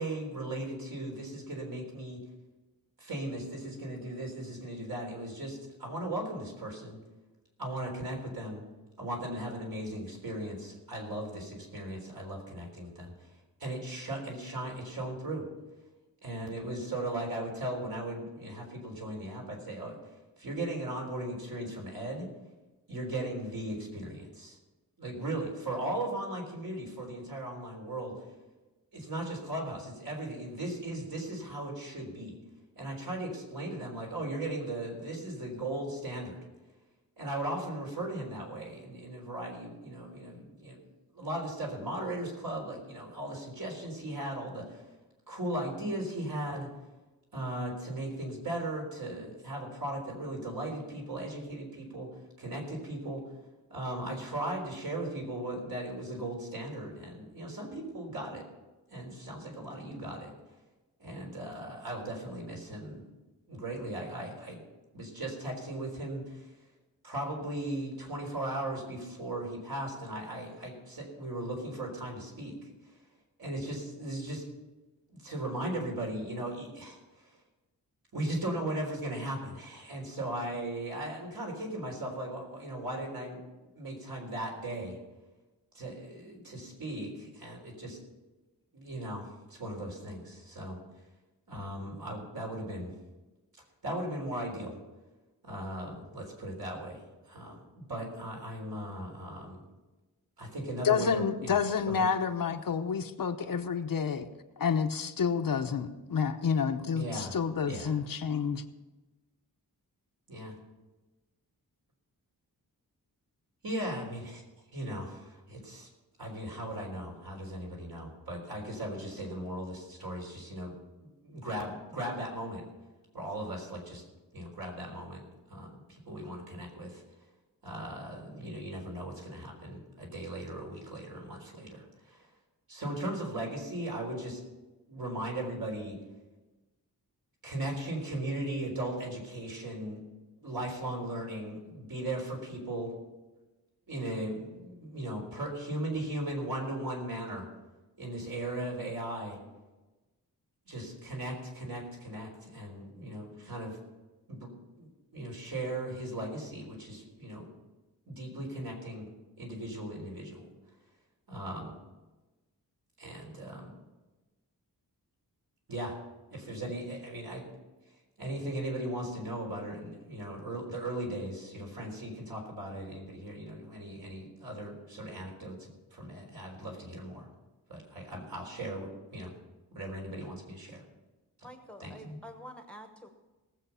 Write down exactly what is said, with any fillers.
related to, this is gonna make me famous, this is gonna do this, this is gonna do that. It was just, I wanna welcome this person. I wanna connect with them. I want them to have an amazing experience. I love this experience. I love connecting with them. And it shut, it shine, it shone through. And it was sort of like I would tell when I would you know, have people join the app, I'd say, oh, if you're getting an onboarding experience from Ed, you're getting the experience. Like really, for all of online community, for the entire online world, it's not just Clubhouse, it's everything. This is this is how it should be. And I try to explain to them like, oh, you're getting the, this is the gold standard. And I would often refer to him that way in, in a variety of, you know, you know, you know, a lot of the stuff at Moderators Club, like, you know, all the suggestions he had, all the cool ideas he had uh, to make things better, to have a product that really delighted people, educated people, connected people. Um, I tried to share with people what, that it was the gold standard. And, you know, some people got it. And it sounds like a lot of you got it. And uh, I will definitely miss him greatly. I, I, I was just texting with him probably twenty-four hours before he passed, and I, I, I said we were looking for a time to speak. And it's just, this is just to remind everybody, you know, we just don't know whatever's going to happen. And so I, I'm kind of kicking myself, like, well, you know, why didn't I make time that day to to speak? And it just, you know, it's one of those things. So um, I, that would have been that would have been more ideal. Uh, let's put it that way. Um, but I, I'm. Uh, um, I think another doesn't one, doesn't know, matter, Michael. We spoke every day, and it still doesn't matter. You know, it yeah, still doesn't yeah. change. Yeah. Yeah. I mean, you know, it's. I mean, how would I know? How does anybody know? But I guess I would just say the moral of the story is just, you know, grab grab that moment, or all of us, like, just, you know, grab that moment. Um, people we want to connect with. Uh, you know, you never know what's going to happen a day later, a week later, a month later. So in terms of legacy, I would just remind everybody, connection, community, adult education, lifelong learning, be there for people in a, you know, per human to human, one to one manner in this era of A I. Just connect, connect, connect, and, you know, kind of, you know, share his legacy, which is, you know, deeply connecting individual to individual. Um, and, um, yeah, if there's any, I mean, I, anything anybody wants to know about it, you know, early, the early days, you know, Francine can talk about it. Anybody here, you know, any, any other sort of anecdotes from it, I'd love to hear more, but I, I'll share, you know, whatever anybody wants me to share. Michael, I, I want to add to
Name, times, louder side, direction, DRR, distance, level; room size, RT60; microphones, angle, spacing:
voice 1, 0.0-2.2 3.0-7.0 7.6-8.6 9.0-13.1 13.6-15.4 16.2-19.9 20.4-22.3 22.9-24.6 25.0-28.1 28.9-32.4 32.8-36.4 37.2-40.9 41.1-44.8 45.3-46.7 47.3-52.1 52.4-53.2 53.7-58.4 58.9-60.3 61.0-63.0 63.5-64.6 64.9-66.5 67.0-72.5 73.4-74.4 75.1-77.3 78.1-83.4 83.8-85.0 85.7-88.0 88.7-90.8 91.5-92.9 93.8-94.7 95.4-99.6 100.4-101.6 101.9-102.0 106.9-107.3 107.6-108.0 110.3-110.6 113.6-114.4 114.7-115.9 116.2-120.7 121.0-122.6 123.1-124.0 124.3-127.0 127.6-132.3 132.7-134.4 134.9-136.0 137.4-140.0 140.4-142.9 143.9-147.5 148.0-149.4 150.7-153.8 154.3-154.5 154.8-157.5 158.1-159.1 159.4-160.5 161.3-161.7 163.0-163.8 165.7-166.0 166.3-167.5 168.2-177.3 177.7-179.3 179.7-180.8 181.4-181.5 181.8-182.2, right 1 dB, 65° right, 0 dB, 3.8 m, -37 dB
voice 2, 100.8-104.3 104.6-108.6, left 6 dB, 60° left, 8 dB, 0.8 m, -29 dB
voice 3, 181.4-183.1, equal, 5° left, 5 dB, 1.0 m, -48 dB
18.0 x 7.6 x 5.6 m, 1.1 s
wide cardioid pair, 150°, 38 cm